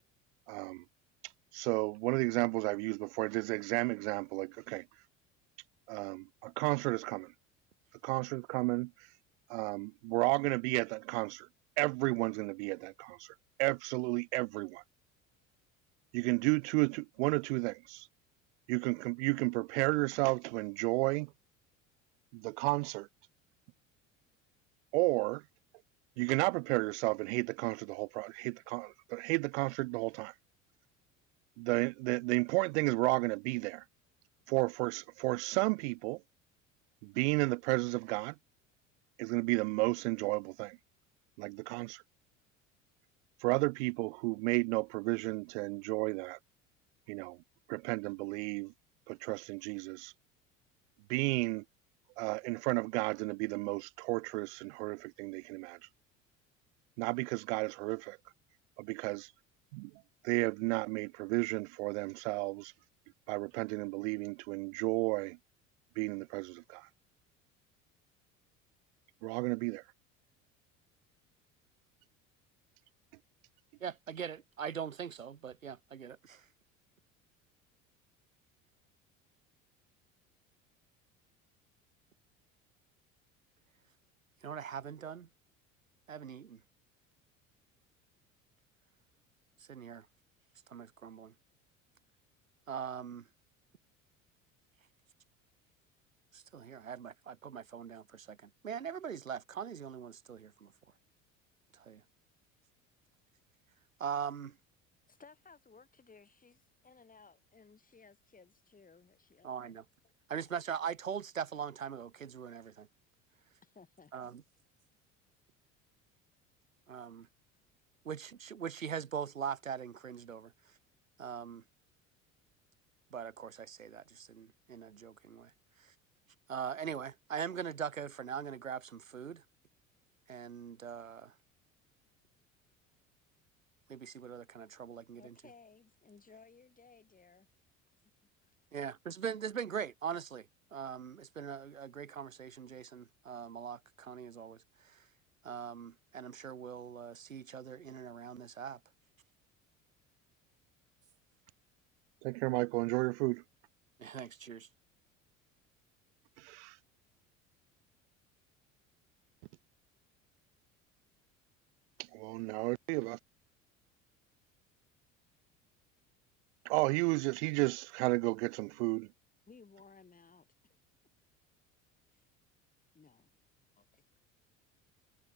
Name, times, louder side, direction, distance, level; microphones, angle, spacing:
voice 1, 0.5-0.8 1.5-4.8 5.9-7.3 8.0-8.9 9.5-11.5 11.8-13.3 13.6-14.8 16.1-18.1 18.7-21.3 22.3-23.1 24.9-25.4 26.2-30.3 31.6-33.8 34.5-36.2 37.0-38.3 39.2-40.8 41.4-42.0 43.4-46.4 47.1-47.4 47.7-48.7 49.1-50.1 51.1-51.6 52.2-55.8 57.0-58.2 58.8-59.3 59.7-59.9 60.2-62.7 63.3-65.4 66.0-66.9 69.2-69.8 152.2-153.4 156.4-156.8 162.1-163.2 166.6-169.1, right 27 dB, 55° right, 1.0 m, -32 dB
voice 2, 73.8-76.5 84.4-85.3 86.1-86.6 89.6-90.1 90.7-91.3 92.7-93.3 96.3-100.7 101.7-102.0 104.0-104.6 109.4-109.8 110.3-112.9 114.1-114.4 116.9-117.3 118.0-120.8 121.2-121.6 123.1-125.5 125.8-125.9 126.5-129.4 130.3-131.3 133.9-135.3 138.7-145.1 145.4-148.8 154.0-154.7, right 7 dB, 80° right, 1.3 m, -41 dB
voice 3, 105.1-109.7 110.4-110.6 113.6-114.4 135.2-137.5 138.0-138.1 169.5-170.8 172.1-172.3 172.9-173.3 173.8-173.9, left 4 dB, 20° left, 6.8 m, -59 dB
figure-of-eight pair, 65°, 40 cm